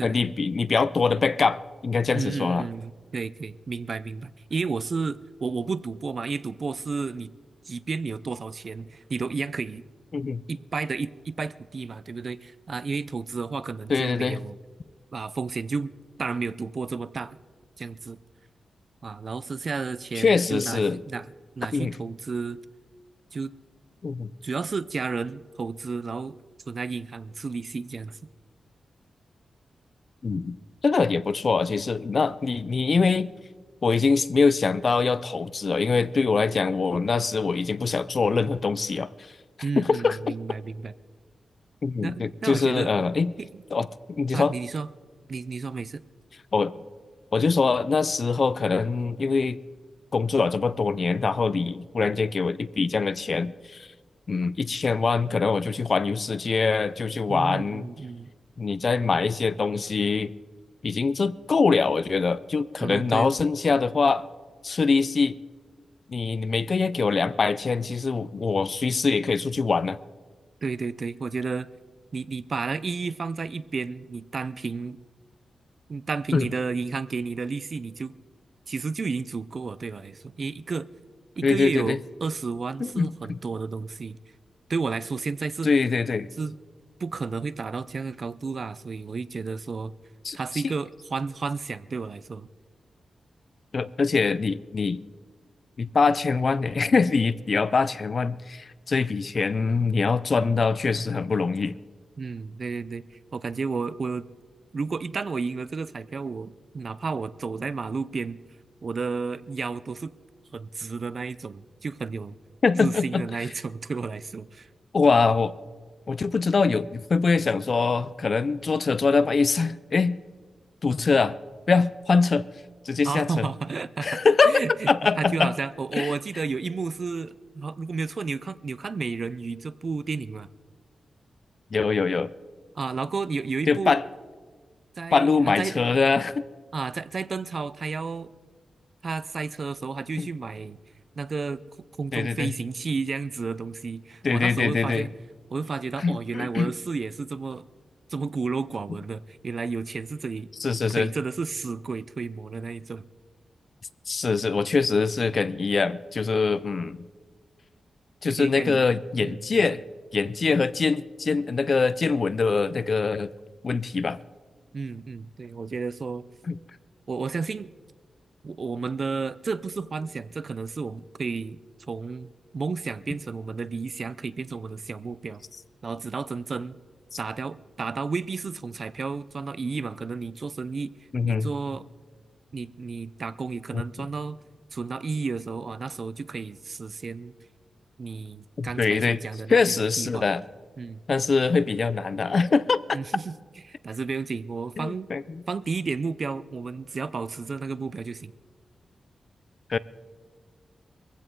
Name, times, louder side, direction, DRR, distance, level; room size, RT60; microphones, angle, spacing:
voice 1, 0.0-2.7 10.1-10.4 13.9-14.4 20.1-21.0 21.7-21.9 24.0-24.3 30.2-30.6 30.8-33.3 33.8-39.1 39.8-40.3 41.8-43.3 43.7-44.5 46.5-46.7 47.3-49.6 50.1-53.9 54.3-57.9 58.6-60.3 60.8-64.3 64.6-65.4 66.1-70.0 76.3-76.5 81.4-82.0 82.8-83.4 85.6-86.3 90.2-90.6 93.7-95.0 95.8-101.8 112.6-113.3 114.9-115.5 116.1-120.2 120.8-121.4 121.7-122.5 122.9-123.5 124.0-125.5 125.9-126.1 131.7-132.3 133.7-134.0 135.1-136.4 140.2-140.3 142.1-142.5 144.2-145.1 146.0-146.7 150.6-151.1 154.1-157.0 158.2-159.8 160.1-163.3 163.6-164.2 166.5-166.6 181.1-181.5 183.7-183.8 188.6-189.2 189.5-190.4 191.1-193.0 194.8-195.4 199.7-199.8, left 4 dB, 40° left, 17 dB, 0.4 m, -23 dB
voice 2, 2.1-7.3 7.7-9.9 10.5-14.6 15.1-15.9 16.2-17.4 17.8-18.2 19.0-21.3 21.6-22.6 23.3-23.5 24.4-26.4 26.7-28.2 39.6-40.9 42.0-42.9 43.4-43.6 44.3-44.9 45.3-46.0 57.3-58.3 62.8-63.3 70.6-71.7 72.1-75.0 75.9-78.1 78.7-80.9 81.4-84.2 84.7-85.7 86.4-86.6 87.0-89.9 90.3-92.5 102.2-103.0 103.3-104.3 104.7-108.4 108.8-110.1 110.5-112.4 112.8-114.7 123.0-124.9 125.2-130.5 132.8-134.0 135.0-136.0 136.7-138.3 139.0-140.8 141.2-141.6 142.0-145.1 145.5-147.6 148.1-150.5 150.9-153.1 158.2-158.8 159.2-159.6 164.7-166.2 167.1-167.7 168.4-171.6 171.9-172.3 172.5-175.4 175.8-176.8 177.2-180.9 181.2-181.9 182.5-184.4 184.7-187.3 188.0-190.3 190.8-191.0 192.9-193.3 193.6-195.1 195.5-198.3, right 4 dB, 40° right, 16 dB, 0.4 m, -32 dB
22.0 x 15.5 x 3.8 m, 1.5 s
wide cardioid pair, 175°, 0 cm